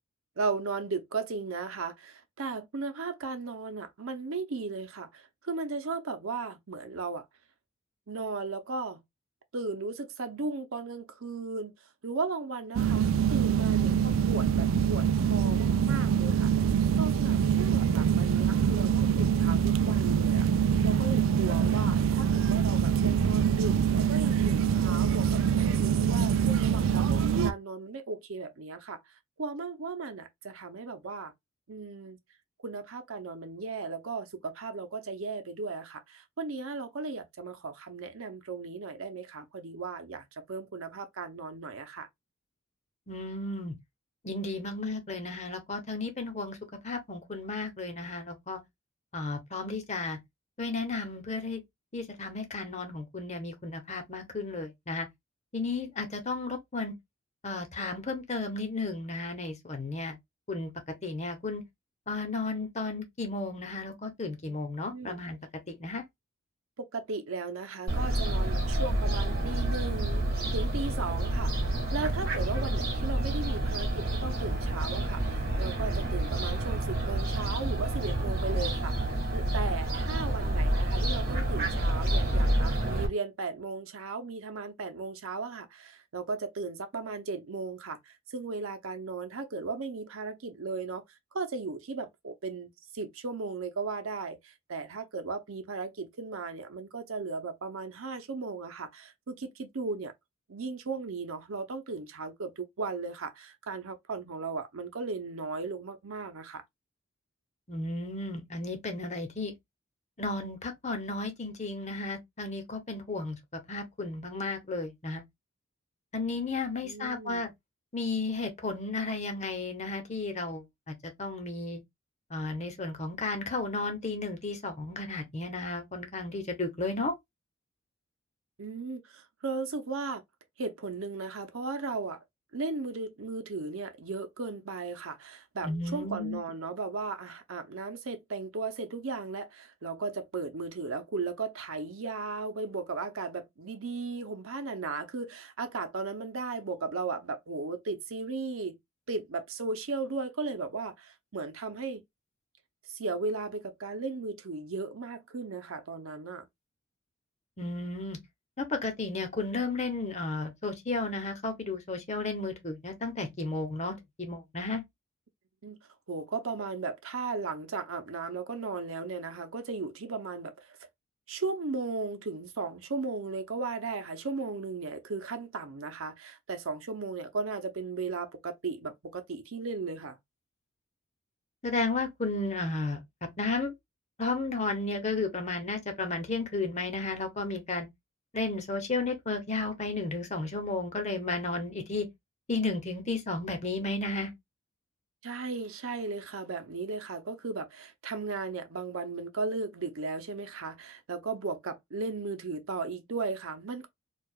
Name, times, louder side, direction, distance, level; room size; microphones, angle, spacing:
voice 1, 0.4-7.2 8.1-9.0 9.5-11.7 12.0-16.5 17.0-29.0 29.4-31.3 31.7-32.2 32.6-42.1 64.4-64.6 64.9-65.2 66.8-91.0 91.3-100.1 100.5-106.6 116.8-117.5 128.6-130.2 130.6-132.2 132.5-148.8 149.1-152.0 152.9-156.5 165.6-165.8 166.1-170.8 171.3-180.2 195.2-203.9, right 4 dB, 90° right, 0.7 m, -36 dB
sound 1, 12.7-27.5, right 8 dB, 70° right, 0.4 m, -25 dB
voice 2, 43.1-43.7 44.2-46.6 46.8-48.6 49.1-50.2 50.6-51.6 51.9-55.1 55.5-56.9 57.4-60.2 60.5-60.7 61.0-61.6 62.1-65.4 65.7-66.0 107.7-109.5 110.2-113.4 113.7-115.2 116.1-117.5 117.9-121.8 122.3-127.1 135.6-136.4 157.6-158.2 158.6-164.8 181.6-183.0 183.4-183.7 184.2-187.9 188.3-192.1 192.5-194.3, left 3 dB, 35° left, 0.9 m, -33 dB
Fowl, 67.9-83.1, right 1 dB, 50° right, 1.6 m, -29 dB
4.6 x 2.4 x 2.3 m
head